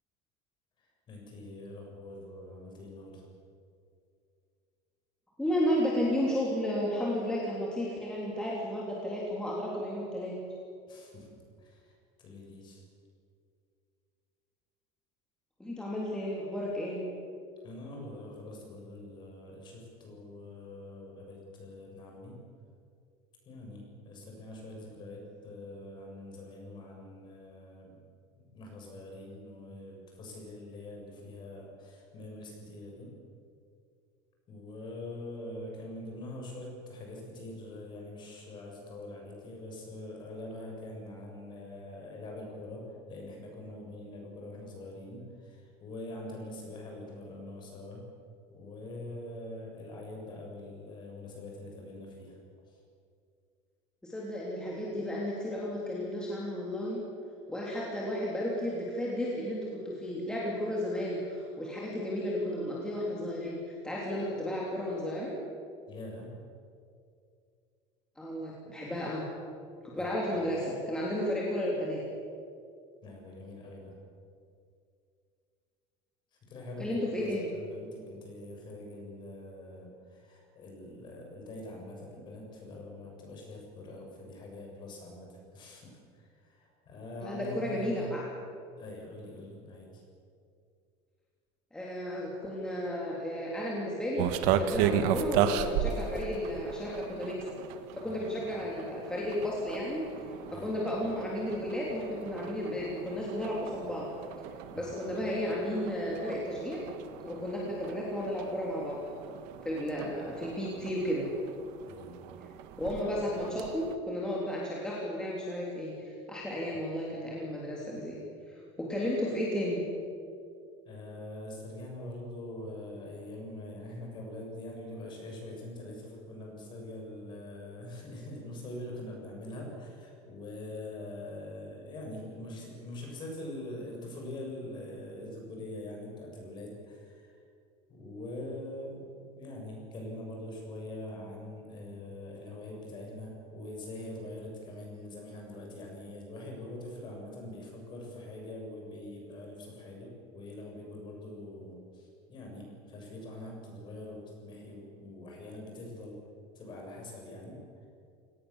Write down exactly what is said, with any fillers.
انتي ايه الاخبار؟ عملتي ايه النهارده؟ والله النهارده كان يوم شغل والحمد لله كان لطيف، يعني انت عارف النهارده التلات وما ادراك ما يوم التلات. متقوليليش. وانت عملت ايه؟ اخبارك ايه؟ انا اه خلصت برضو ال- الشفت وقابلت ابن عمي. يعني استرجعنا شوية ذكريات آه، عن زمان وعن آه، ما احنا صغيرين والتفاصيل اللي هي اللي فيها ميموريز كتيرة دي. وكان من ضمنها شوية حاجات كتير، آه، يعني مش عايز أطول عليكي، بس آه، أغلبها كان عن آه، لعب الكورة، لأن احنا كنا مدمنين لعب الكورة واحنا صغيرين، وعن تمرين السباحة اللي اتمرناه سوا، والأعياد بقى والمناسبات اللي اتقابلنا فيها. تصدق ان الحاجات دي بقالنا كتير قوي ما اتكلمناش عنها والله. ولا حتى الواحد بقاله كتير، ده كفايه الدفء اللي انتوا كنتوا فيه، لعب الكوره زمان والحاجات الجميله اللي كنا بنقضيها واحنا صغيرين. انت عارف ان انا كنت بلعب كوره وانا صغيره؟ ياه. اه والله كنت بحبها قوي. كنت ده بلعبها في المدرسه، كان عندنا فريق كوره للبنات. ده ده جميل قوي ده. فكرة حلوة كلمته في ايه بالمناسبة تاني؟ إن أنت كنت خارج ال ال الدايرة عامة. البنات في الأغلب ما بتبقاش ليها في الكورة أوي، فدي حاجة بلس عامة. آه لا ده عندنا الكوره جميله. برضو. أي قولي قولي معاكي. آه كنا آه انا بالنسبه لي كنت بلعب Stark auf كوره Dach. وكنت بشجع فريق ال- عشان احنا كنا ميكس. فكنا بنشجع ال- فريق الفصل يعني. فكنا بقى هم عاملين الولاد واحنا كنا عاملين البنات، ما كناش بنلعب قصاد بعض. بس كنا بقى ايه عاملين آه، فرق تشجيع. وكنا احنا كبنات نقعد نلعب كوره مع بعض في ال في البي تي وكده. مم. وهم بقى ساعه ماتشاتهم كنا نقعد بقى نشجعهم ونعمل مش عارف ايه. احلى ايام والله، كانت ايام المدرسه دي. واتكلمتوا في ايه تاني؟ آه استرجعنا برضو آه أيام، يعني احنا كأولاد يعني بنبقى أشقياء شويتين تلاتة، فكنا بنسترجع ال- المصايب اللي كنا بنعملها. ويعني المش... المشاكسات ال- الطفولية ال- الذكورية يعني بتاعت الولاد. ويعني اتكلمنا برضو شوية عن آه، الهوايات بتاعتنا وازاي هي اتغيرت كمان من زمان عن دلوقتي. يعني الواحد وهو طفل عامة بيفكر في حاجة وبيبقى نفسه في حاجة، ولما بيكبر برضو يعني خلفيته عنها بتتغير وبتتمحي و- وأحيانا بتفضل تبقى على حسب يعني.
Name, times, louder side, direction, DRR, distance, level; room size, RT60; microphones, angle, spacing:
voice 1, 0.8-3.2 10.9-12.8 17.6-22.4 23.5-28.0 28.4-33.1 34.5-48.0 48.6-52.4 52.7-52.8 65.9-66.3 70.0-70.2 73.0-73.9 76.4-88.1 88.7-90.0 98.1-98.2 100.5-100.8 104.8-104.9 111.9-112.2 120.8-137.4 137.9-139.1 139.4-156.1 156.6-157.9, left 1 dB, 30° left, 0 dB, 7.1 m, -44 dB
voice 2, 5.4-10.4 15.6-17.0 54.0-57.0 57.5-65.3 68.2-69.3 69.8-72.0 76.8-77.5 87.2-88.2 91.7-97.4 97.9-104.1 104.7-106.8 107.3-109.0 109.6-111.3 112.8-118.2 118.5-119.8, left 1 dB, 5° left, -5 dB, 3.5 m, -33 dB
sound 1, 94.2-114.0, right 9 dB, 65° right, 1.6 m, -36 dB
29.0 x 18.5 x 7.4 m, 2.3 s
cardioid pair, 165°, 15 cm